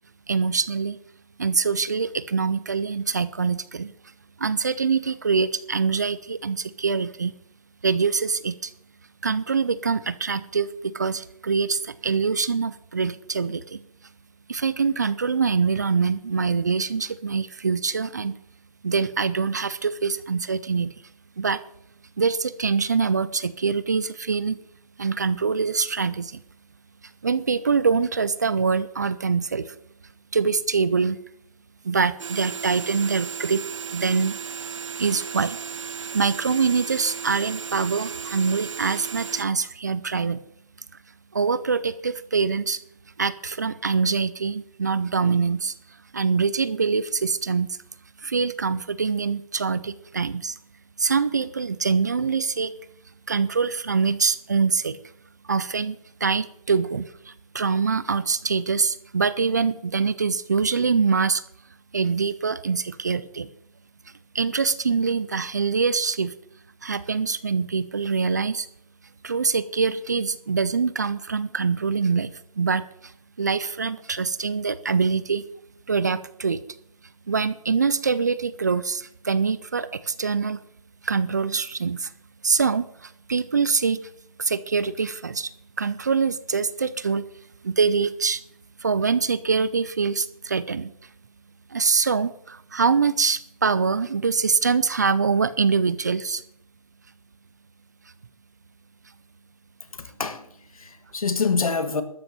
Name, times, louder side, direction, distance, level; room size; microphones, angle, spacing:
voice 1, 0.3-1.0 1.4-3.9 4.4-7.3 7.8-8.7 9.2-13.8 14.5-18.4 18.8-20.9 21.4-21.6 22.2-24.6 25.0-26.4 27.2-29.8 30.3-31.2 31.8-33.6 33.9-34.4 35.0-35.6 36.0-40.4 41.3-42.8 43.2-45.7 46.1-47.8 48.2-50.6 51.0-52.7 53.3-55.0 55.4-61.4 61.9-63.5 64.3-66.3 66.8-68.7 69.2-73.1 73.4-75.4 75.9-76.6 77.3-80.6 81.0-82.1 82.4-84.0 84.4-85.5 85.8-87.3 87.6-88.4 88.8-90.9 91.7-96.4, right 5 dB, 30° right, 0.4 m, -24 dB
sound 1, 32.2-39.4, right 6 dB, 60° right, 1.1 m, -35 dB
voice 2, 100.0-100.4 100.7-102.0, left 5 dB, 75° left, 2.0 m, -26 dB
13.0 x 8.8 x 7.0 m
hypercardioid pair, 175°, 18 cm